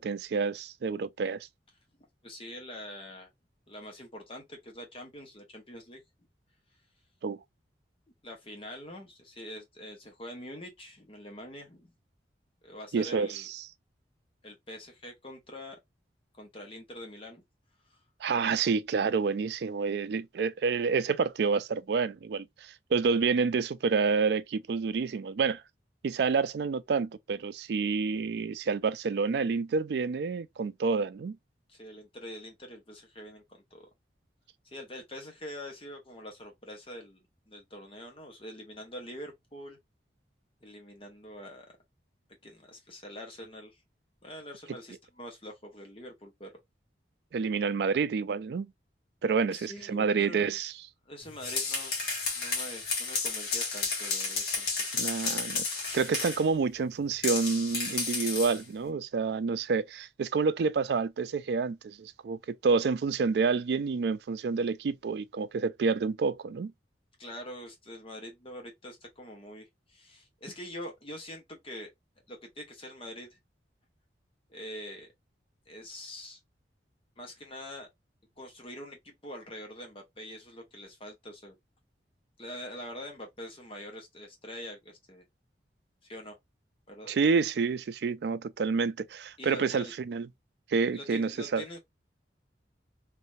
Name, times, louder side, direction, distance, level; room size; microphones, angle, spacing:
voice 1, 0.0-1.4 7.2-7.4 12.9-13.7 18.2-25.6 26.0-31.4 47.3-48.7 49.2-50.7 54.9-55.6 55.9-66.7 87.1-90.3 90.7-91.6, right 5 dB, 65° right, 0.3 m, -28 dB
voice 2, 2.2-3.3 3.7-6.0 8.2-11.9 12.6-13.5 14.4-15.8 16.4-17.4 17.9-18.0 31.7-33.4 33.7-33.9 34.6-39.8 40.6-41.7 42.4-43.8 44.2-46.5 49.5-50.5 51.1-51.9 52.4-54.7 54.9-55.0 67.2-71.9 72.3-73.4 74.5-75.1 75.7-76.4 77.2-77.9 78.4-81.6 82.4-85.3 86.0-86.4 86.9-87.1 89.4-89.9 90.9-91.8, left 1 dB, 30° left, 0.8 m, -44 dB
sound 1, 51.2-56.5 57.2-58.6, left 4 dB, 55° left, 1.6 m, -32 dB
3.2 x 2.6 x 3.1 m
head